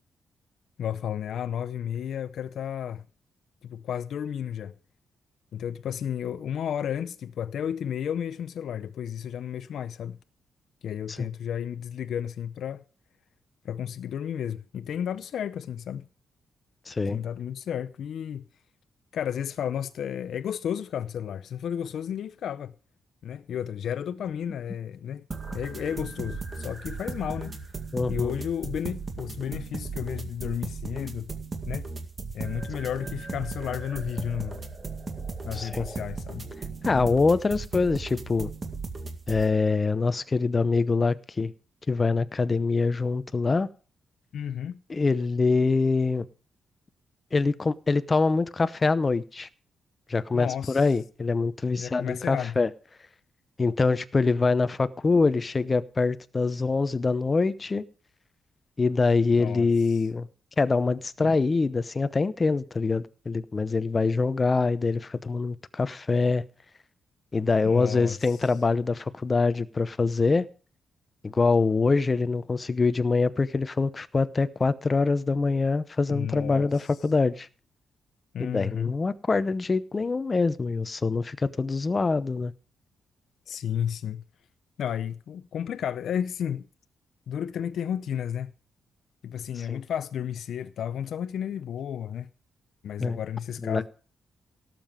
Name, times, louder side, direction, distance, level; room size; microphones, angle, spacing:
voice 1, 0.8-3.0 3.6-4.7 5.5-10.2 10.8-12.8 13.6-16.0 17.1-18.4 19.1-22.7 23.2-25.3 25.5-27.6 28.1-31.3 31.7-31.9 32.3-34.6 35.5-36.5 36.8-37.2 44.3-44.8 50.3-50.8 51.8-52.6 59.4-59.7 61.2-61.4 67.6-68.4 76.1-76.7 78.3-78.9 83.5-84.2 84.8-86.7 87.3-88.5 89.2-92.3 92.8-93.9, left 9 dB, 65° left, 0.6 m, -32 dB
voice 2, 16.9-17.2 27.9-28.3 35.5-35.8 36.8-38.5 39.3-41.5 41.9-43.7 44.9-46.2 47.3-49.5 50.1-52.7 53.6-57.8 58.8-60.3 60.6-66.4 67.3-70.5 71.2-77.5 78.4-82.5 89.6-89.8 93.0-93.2 93.6-93.8, left 4 dB, 25° left, 0.7 m, -24 dB
sound 1, 25.3-39.4, right 4 dB, 25° right, 2.1 m, -36 dB
17.5 x 7.6 x 5.1 m
wide cardioid pair, 165°, 0 cm